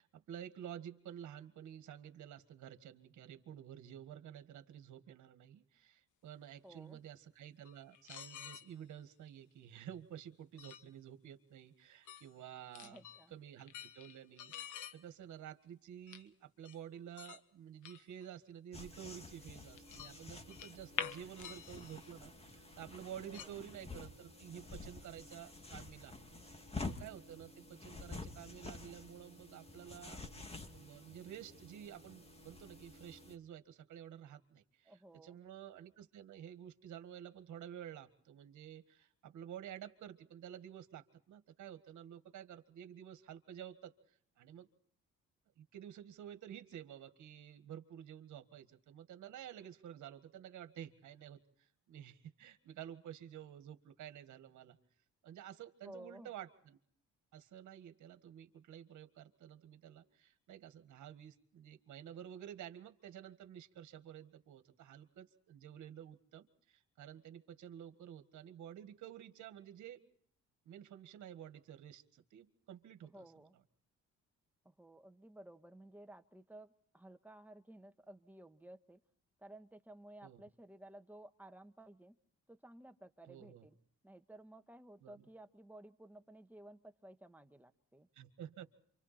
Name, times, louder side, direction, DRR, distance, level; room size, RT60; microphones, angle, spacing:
voice 1, 0.0-13.0 13.3-26.2 26.5-30.2 30.7-44.7 45.6-54.8 55.2-56.8 57.3-70.0 70.7-73.3 80.2-80.4 83.3-83.7 85.0-85.2 88.1-88.7, right 10 dB, 75° right, 9 dB, 1.8 m, -51 dB
voice 2, 6.6-7.0 12.8-13.3 23.4-23.5 34.8-35.4 55.8-56.3 73.1-73.5 74.6-79.0 79.4-82.2 82.5-83.8 84.0-88.1, right 1 dB, 5° right, 7 dB, 1.5 m, -56 dB
Baoding Balls, 7.7-8.7 10.6-10.8 12.1-12.3 12.6-13.2 13.6-15.0 16.1-16.2 16.7-16.8 17.2-17.4 17.8-18.3 18.8-18.9 19.2-20.1 20.5-22.1 22.5-22.6 23.3-23.5, left 9 dB, 80° left, 1.5 m, -47 dB
sound 1, 18.7-33.4, left 3 dB, 20° left, 2.4 m, -50 dB
28.0 x 25.5 x 4.3 m, 0.62 s
cardioid pair, 90°, 30 cm